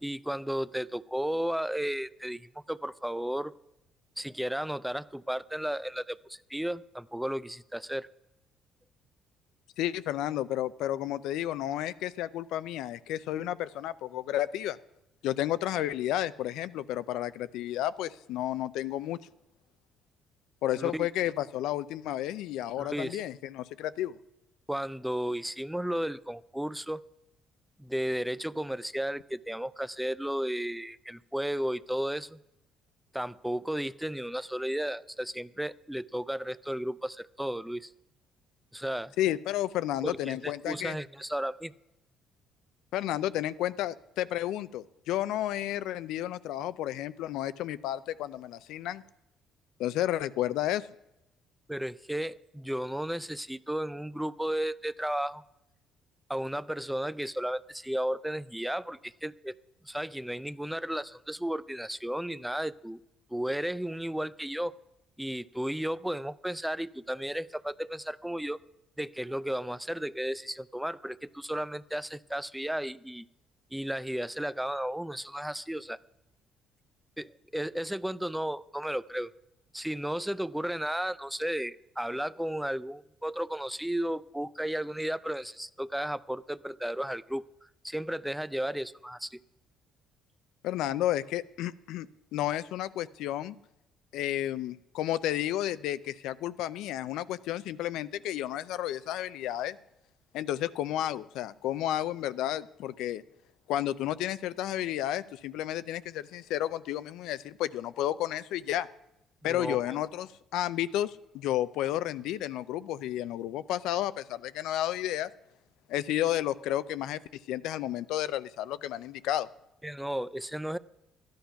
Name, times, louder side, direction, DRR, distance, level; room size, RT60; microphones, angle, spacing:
voice 1, 0.0-3.5 4.2-8.1 20.7-21.1 22.8-23.2 24.7-27.0 27.8-32.4 33.1-37.9 38.7-39.1 40.0-41.7 51.7-55.4 56.3-59.5 59.8-63.0 63.3-64.7 65.2-68.6 69.0-73.3 73.7-76.0 77.2-79.3 79.7-87.4 87.8-89.4 109.4-110.0 119.8-120.8, equal, 5° right, 16 dB, 0.4 m, -34 dB
voice 2, 9.8-14.8 15.2-19.2 20.6-24.2 39.2-41.0 42.9-49.0 49.8-50.9 90.6-92.1 92.3-93.6 94.1-99.8 100.3-103.2 103.7-108.9 109.4-115.3 115.9-117.2 117.5-119.5, left 13 dB, 80° left, 15 dB, 0.4 m, -32 dB
13.0 x 10.5 x 5.7 m, 0.89 s
cardioid pair, 100°, 0 cm